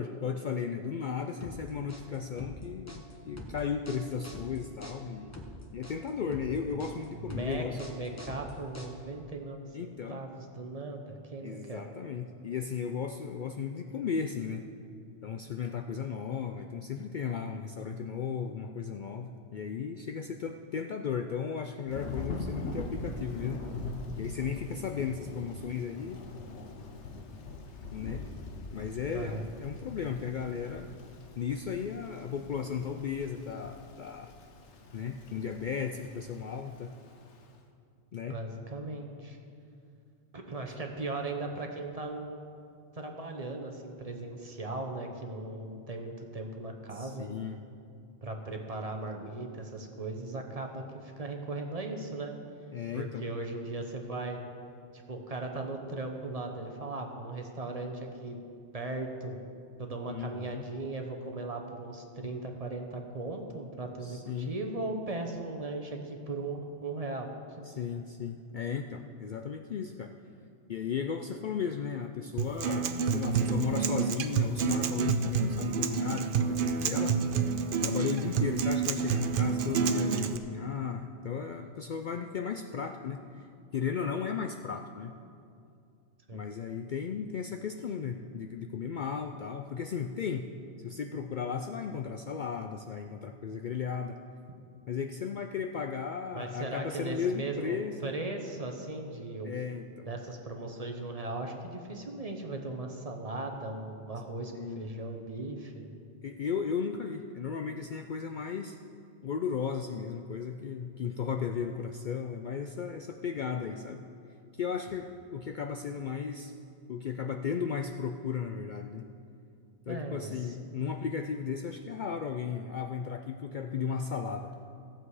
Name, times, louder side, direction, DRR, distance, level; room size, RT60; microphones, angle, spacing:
voice 1, 0.0-5.4 5.7-7.8 9.7-10.2 11.4-14.7 15.2-23.6 24.2-26.2 27.9-28.2 28.7-30.9 31.4-34.3 34.9-37.0 38.1-38.4 46.9-47.6 52.7-53.3 60.1-60.6 64.0-64.5 67.7-70.1 70.7-77.2 77.8-83.5 83.7-85.1 86.3-90.5 90.8-94.2 94.9-98.1 99.4-100.1 104.5-104.9 106.2-108.8 109.2-114.0 114.6-116.5 116.9-119.0 119.9-124.6, left 6 dB, 60° left, 5 dB, 0.5 m, -35 dB
sound 1, 1.4-9.3, left 1 dB, 15° left, 0.9 m, -44 dB
voice 2, 7.1-11.8 29.1-29.5 38.3-39.4 40.3-42.4 42.9-47.3 48.2-52.3 52.9-54.4 54.9-58.4 58.7-59.4 59.8-67.3 86.3-86.5 96.3-97.8 98.0-99.5 100.0-105.9 119.9-120.6, right 2 dB, 35° right, 3 dB, 1.0 m, -38 dB
Thunder / Rain, 21.9-37.5, left 3 dB, 85° left, 1.2 m, -42 dB
Acoustic guitar, 72.4-80.4, right 6 dB, 60° right, 0.7 m, -29 dB
15.5 x 7.5 x 4.8 m, 2.5 s
omnidirectional pair, 1.2 m